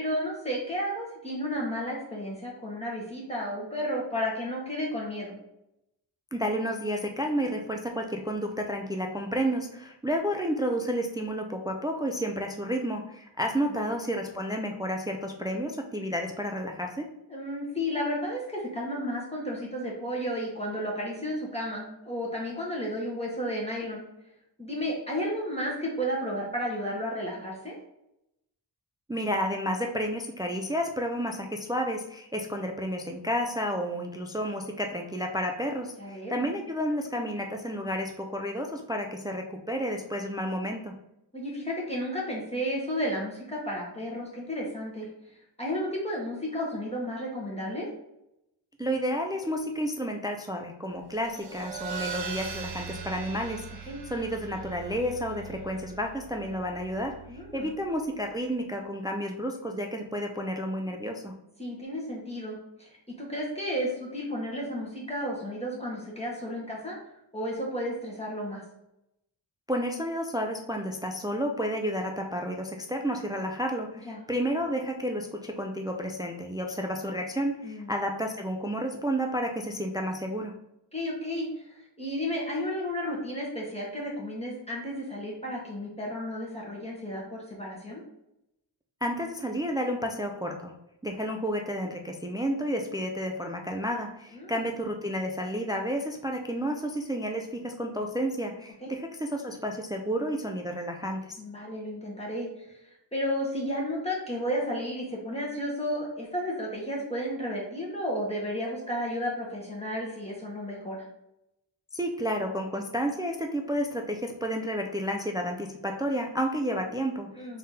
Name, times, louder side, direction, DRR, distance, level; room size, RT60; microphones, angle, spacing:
voice 1, 0.0-5.4 13.7-14.0 17.3-24.0 24.6-27.8 36.0-36.5 41.3-45.1 45.6-47.9 53.9-54.0 57.3-57.7 61.6-62.9 63.2-67.0 67.3-68.6 74.0-74.2 77.6-77.9 80.9-88.0 94.3-94.6 98.8-98.9 101.4-102.7 103.1-111.0 117.4-117.6, equal, 15° left, -4 dB, 1.1 m, -33 dB
voice 2, 6.3-17.1 29.1-40.9 48.8-57.2 57.5-61.3 69.7-80.5 89.0-90.7 91.0-101.4 111.9-117.6, equal, 10° right, 2 dB, 0.3 m, -31 dB
sound 1, 51.1-58.1, right 6 dB, 75° right, 0.7 m, -41 dB
3.7 x 2.7 x 3.6 m, 0.85 s
wide cardioid pair, 95°, 44 cm